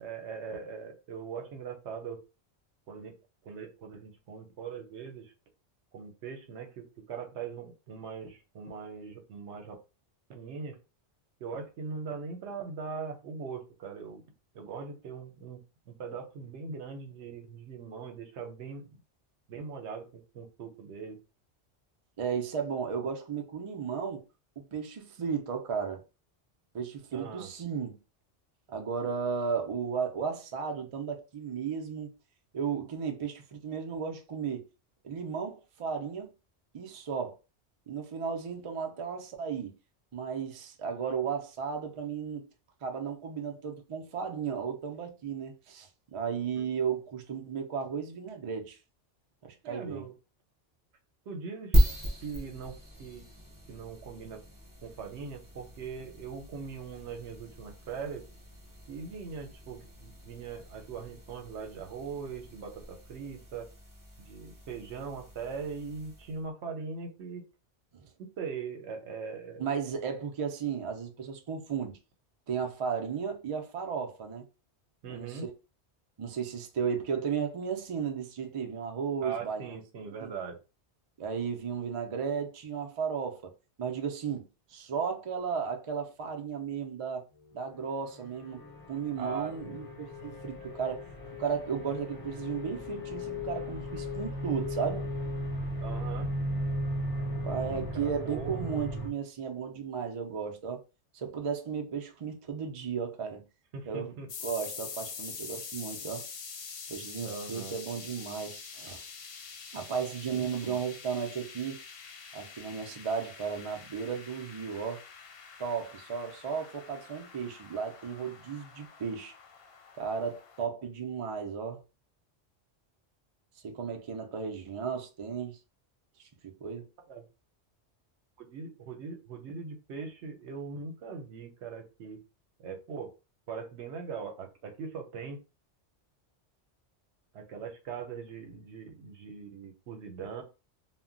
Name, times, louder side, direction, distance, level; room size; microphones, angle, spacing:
voice 1, 0.0-2.2 2.9-3.2 3.4-5.3 5.9-9.7 10.3-10.8 11.4-19.0 19.5-21.2 27.1-27.5 46.5-46.7 49.6-50.1 51.3-51.8 52.2-53.2 53.7-54.4 54.8-58.2 58.9-63.7 64.2-67.4 68.2-69.6 75.0-75.5 79.2-80.6 89.2-89.8 95.8-96.3 97.7-98.5 103.7-104.3 107.3-107.7 110.3-110.8 127.1-127.2 128.4-132.2 132.6-133.1 133.5-135.4 137.3-140.4, right 5 dB, 80° right, 0.9 m, -41 dB
voice 2, 22.2-24.2 24.6-26.0 26.7-28.0 28.7-32.1 32.5-34.6 35.0-36.3 36.7-37.4 37.9-39.7 40.1-42.5 42.8-48.8 49.4-50.1 67.9-68.1 69.6-72.0 72.5-74.4 75.1-75.5 76.2-79.8 80.2-80.3 81.2-83.5 83.8-87.3 87.5-91.1 91.4-95.1 97.4-100.8 101.1-103.4 103.9-104.2 104.4-106.3 106.9-109.0 109.7-111.8 112.3-115.0 115.6-119.3 120.0-121.8 123.6-125.6 126.2-126.8, right 6 dB, 55° right, 0.3 m, -34 dB
sound 1, 51.7-66.5, equal, 20° right, 0.6 m, -35 dB
sound 2, 88.2-99.1, equal, 30° left, 0.9 m, -36 dB
sound 3, 104.3-120.6, left 6 dB, 65° left, 0.7 m, -45 dB
2.1 x 2.1 x 3.7 m
omnidirectional pair, 1.2 m